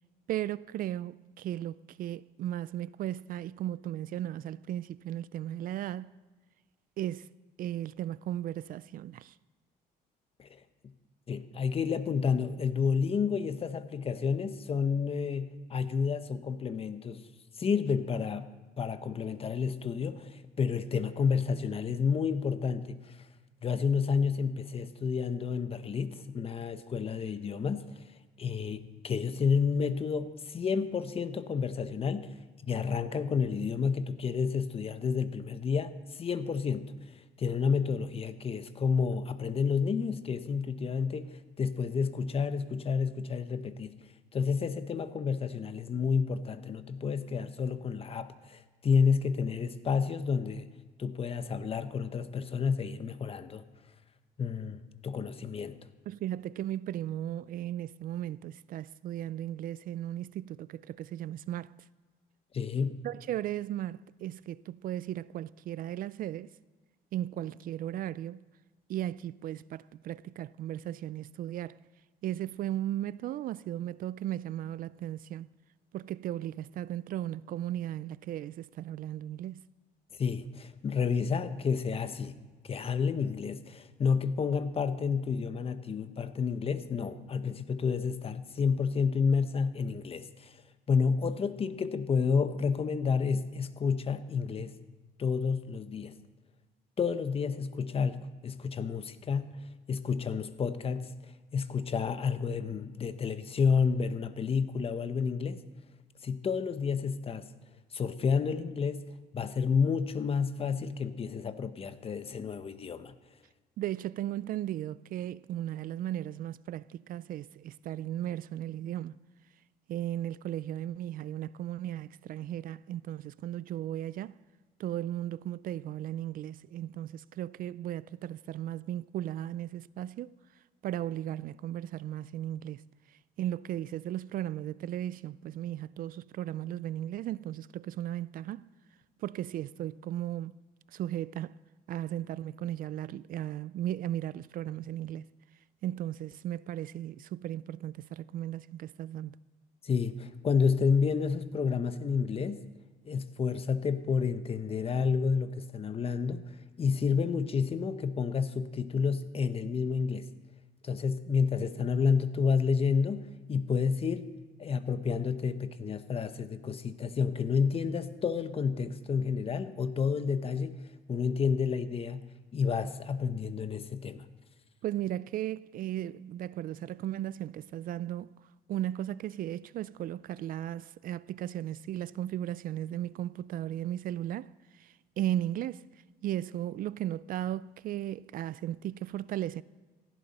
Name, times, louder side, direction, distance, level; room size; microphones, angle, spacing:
voice 1, 0.3-6.1 7.0-7.3 7.6-9.3 56.1-61.7 63.0-66.5 67.1-68.4 68.9-71.8 72.2-75.5 75.9-79.6 113.8-119.1 119.9-124.3 124.8-130.4 130.8-132.8 133.4-138.7 139.2-140.5 140.9-141.5 141.9-145.3 145.8-149.3 174.8-178.3 178.7-184.5 184.8-185.8 186.2-189.6, right 12 dB, 55° right, 0.4 m, -36 dB
voice 2, 11.3-17.3 17.6-18.5 18.8-23.2 23.6-27.9 28.4-32.3 32.6-36.9 37.4-44.0 44.3-50.7 51.0-53.7 54.4-55.8 62.5-63.0 80.2-82.4 82.6-90.5 90.9-94.7 95.2-96.1 97.0-99.6 99.9-101.1 101.5-105.6 106.2-107.5 107.9-109.0 109.3-113.1 149.8-152.6 153.0-160.3 160.8-164.3 164.6-172.2 172.5-174.3, left 6 dB, 35° left, 0.9 m, -30 dB
18.0 x 15.5 x 4.2 m
cardioid pair, 110°, 17 cm